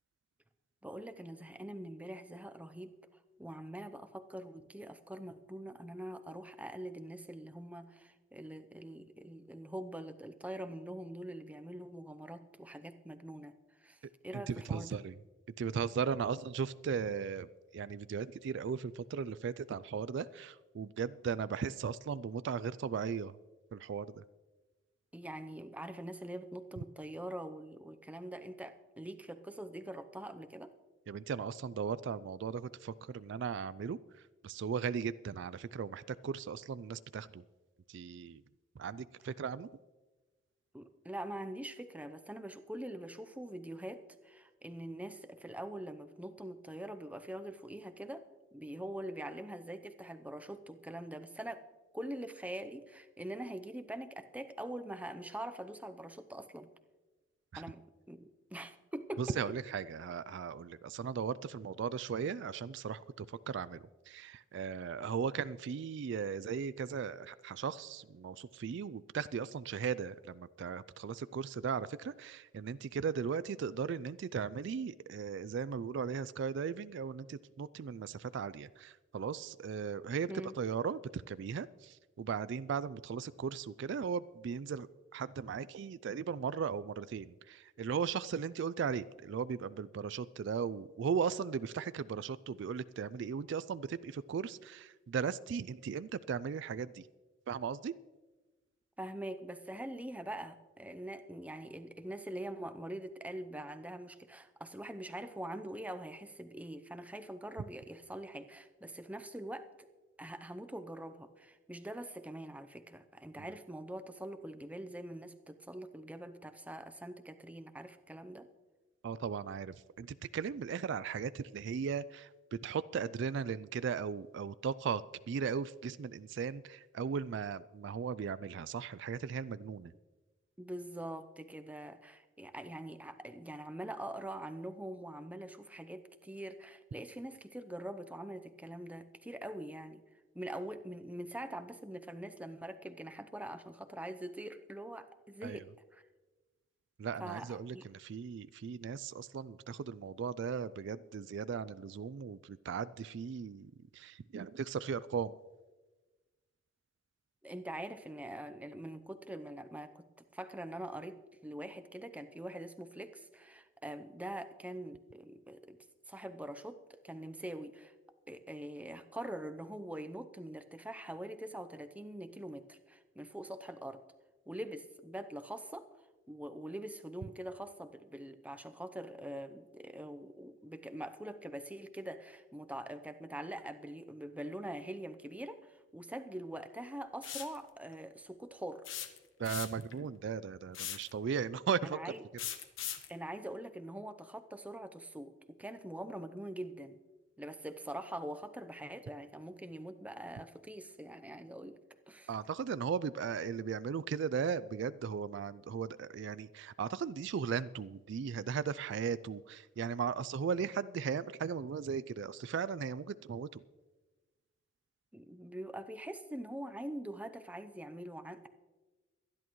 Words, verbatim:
باقول لك أنا زهقانة من امبارح زهق رهيب، وعمّالة بقى أفكّر وبتيجي لي أفكار مجنونة إن أنا أروح أقلد الناس اللي هم ال ال ال الهوبا ال الطايرة منّهم دول اللي بيعملوا مغامرات وحاجات مجنونة، أ إيه رأيك أنتِ في الحوار ده؟ بتهزري، أنتِ بتهزري، أنا أصلًا شُفت آه، يعني فيديوهات كتير أوي في الفترة اللي فاتت على الحوار ده، وبجد أنا باحس أصلًا بمتعة غير طبيعية في الحوار ده. يعني عارف الناس اللي هي بتنُط من الطيارة وال والكلام ده، أنت ليك في القصص دي جرّبتها قبل كده؟ يا بنتي أنا أصلًا دوّرت على الموضوع ده، كنت بافكر إن أنا أعمله، بس هو غالي جدًا على فكرة ومحتاج كورس أصلًا الناس بتاخده. أنتِ عندِك فكرة عنه؟ لأ ما عنديش فكرة، بس أنا باشو كل اللي باشوفه فيديوهات إن الناس في الأول لمّا بتنُط من الطيارة بيبقى في راجل فوقيها كده بي هو اللي بيعلّمها إزاي تفتح الباراشوت والكلام ده، بس أنا كل اللي في خيالي إن أنا هييجي لي panic attack أول ما ه مش هاعرف أدوس على الباراشوت أصلًا، أنا م بُصّي هاقول لِك حاجة، ه هاقول لِك، أصل أنا دوّرت في الموضوع ده شوية عشان بصراحة كنت بافكر أعمله. آه، هو كان في آه، زي كذا ح- شخص موثوق فيه، وبتاخدي اصلا شهاده لما بتاع- بتخلصي الكورس ده على فكره، ان انت كده دلوقتي تقدري ان انت تعملي آه، زي ما بيقولوا عليها سكاي دايفنج، او ان انت تنطي من مسافات عاليه. خلاص، آه، هي بتبقى إمم، طياره بتركبيها، وبعدين بعد ما بتخلصي الكورس وكده هو بينزل حد معاكي تقريبا مره او مرتين، اللي هو الشخص اللي انت قلتي عليه اللي هو بيبقى بالباراشوت ده، و- وهو اصلا اللي بيفتح لك الباراشوت وبيقول لك تعملي ايه، وانت اصلا بتبقي في الكورس درستي انت امتى بتعملي الحاجات دي. فاهمه قصدي؟ فاهماك، بس هل ليها بقى ن يعني ال الناس اللي هي م مريضة قلب عندها مشكلة أصل الواحد مش عارف هو عنده إيه أو هيحس بإيه، فأنا خايفة أجرّب ي يحصل لي حاجة، بس في نفس الوقت ه هاموت وأجرّبها، مش ده بس كمان على فكرة، أنت مم. عارف موضوع تسلق الجبال زي ما الناس بتتسلق الجبل بتاع سا سانت كاترين، عارف الكلام ده؟ اه طبعا عارف، انت بتتكلمي من الاخر على الحاجات اللي هي بتحط ادرينالين كده، او او طاقه كبيره قوي في جسم الانسان اول ما ما هو بيعملها، صح؟ الحاجات اللي هي المجنونه. بالضبط كده. يع يعني ع يعني عمّالة أقرا عنّهم وعمّالة أشوف حاجات كتير، لقيت في ناس كتير جرّبت وعملت الكلام ده، كتير أوي يعني، من أول من من ساعة عباس بن فرناس لمّا ركّب جناحات ورق عشان خاطر عايز يطير، اللي هو زهق. ايوه. لا ف انا عايز اقول لك ان في في ناس اصلا بتاخد الموضوع ده بجد زياده عن اللزوم، وبتعدي فيه، يعني بتكسر فيه ارقام. أنت عارف إن من كتر من ما كنت فاكرة إن أنا قريت لواحد كده كان في واحد اسمه فليكس، آم، ده كان آم، صاحب باراشوت كان نمساوي، آه، قرر إن هو ينط من ارتفاع حوالي تسعة وتلاتين كيلو متر من فوق سطح الأرض، ولبس بدلة خاصة و- ولبس هدوم كده خاصة بال... بال... عشان خاطر آه، آه، بك... مقفولة بكباسيل كده، متع... كانت متعلقة بلي- ببالونة هيليوم كبيرة، وسجل وقتها أسرع آه، سقوط حر. ده مجنون، ده ده ده ده مش طبيعي ان هو أنا يفكر عايز في كده. أنا عايزة أقولك إن هو تخطى سرعة الصوت وكانت مغامرة مجنونة جدا. لا بس بصراحة هو خطر بحياته يعني كان ممكن يموت بقى في طيس يعني عايزة أقولك. اعتقد ان هو بيبقى اللي بيعمله كده ده بجد، هو ما عند- هو ده يعني، اعتقد ان دي شغلانته دي، ده هدف حياته. يعني مع اصل هو ليه حد هيعمل حاجه مجنونه زي كده؟ اصل فعلا هي ممكن تموته. بيبقى بيحس إن هو عنده هدف عايز يعمله عن...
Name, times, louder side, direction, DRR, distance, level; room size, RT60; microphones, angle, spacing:
voice 1, 0.8-2.9 3.4-15.0 25.1-30.7 40.7-48.2 48.5-51.6 51.9-56.7 57.6-59.5 80.3-80.6 99.0-109.7 110.2-118.5 129.9-130.0 130.6-140.0 140.3-146.0 147.2-147.8 157.4-165.8 166.1-167.9 168.3-174.0 174.5-188.8 190.0-190.1 191.8-192.2 193.1-197.0 197.4-201.8 202.1-202.3 215.1-218.5, right 1 dB, 10° right, 9 dB, 0.7 m, -44 dB
voice 2, 14.3-15.1 15.6-23.4 23.7-24.2 31.1-34.0 34.4-37.4 37.9-38.4 38.8-39.7 57.5-57.6 59.2-63.8 64.1-80.3 80.6-84.9 85.1-97.0 97.5-97.9 119.0-122.3 122.6-129.9 145.4-145.6 147.0-155.3 189.4-192.0 202.3-213.6, right 6 dB, 65° right, 17 dB, 0.3 m, -37 dB
sound 1, 187.2-187.6 188.8-189.9 190.7-191.1 192.4-193.1, left 10 dB, 85° left, 1.1 m, -39 dB
23.5 x 10.5 x 3.1 m, 1.2 s
head